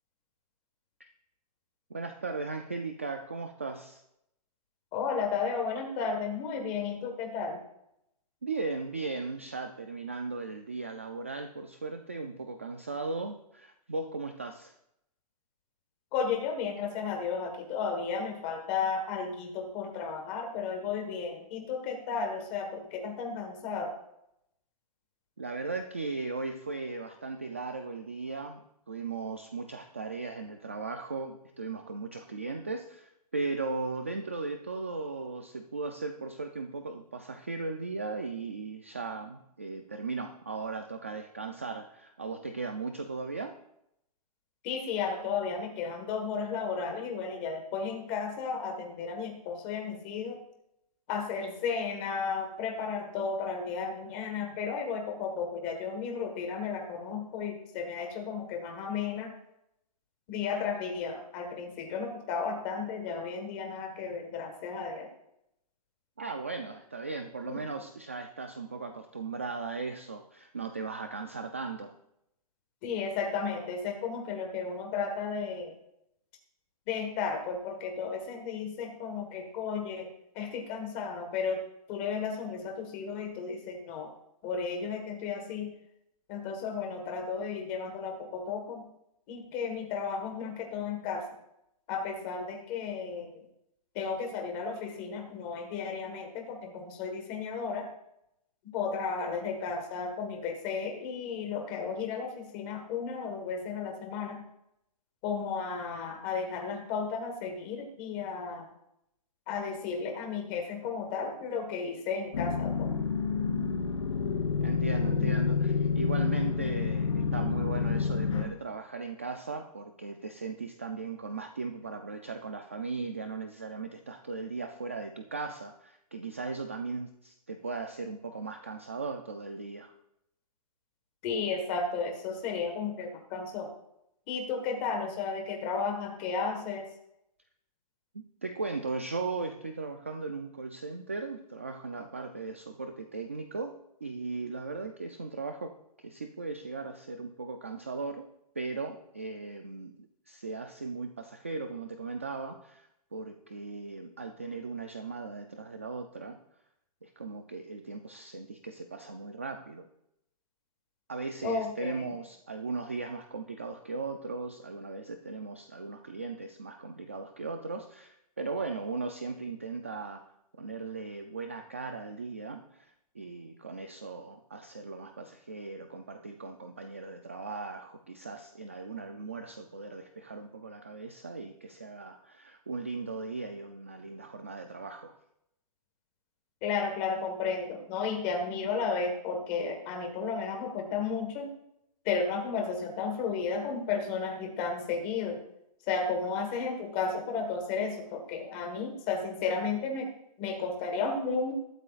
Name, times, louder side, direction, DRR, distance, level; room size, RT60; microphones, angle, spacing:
voice 1, 1.9-4.0 8.4-14.7 25.4-43.5 66.2-71.9 114.6-129.9 138.1-148.3 148.6-149.9 150.3-156.4 157.0-159.9 161.1-170.3 170.6-185.1, right 4 dB, 20° right, 6 dB, 0.3 m, -37 dB
voice 2, 4.9-7.6 16.1-23.9 44.6-50.4 51.1-59.3 60.3-65.1 67.5-67.6 72.8-75.7 76.9-80.1 80.3-81.6 81.9-84.1 84.4-85.7 86.3-88.8 89.3-91.2 91.9-93.3 93.9-97.9 98.7-104.4 105.2-108.7 109.5-112.9 115.2-115.4 131.2-133.7 134.3-136.9 161.4-161.9 186.6-191.5 192.0-195.4 195.9-200.1 200.4-201.5, left 5 dB, 15° left, 3 dB, 1.4 m, -33 dB
Jaws of life, 112.3-118.5, left 5 dB, 50° left, 2.5 m, -28 dB
20.0 x 12.5 x 2.4 m, 0.79 s
hypercardioid pair, 180°, 20 cm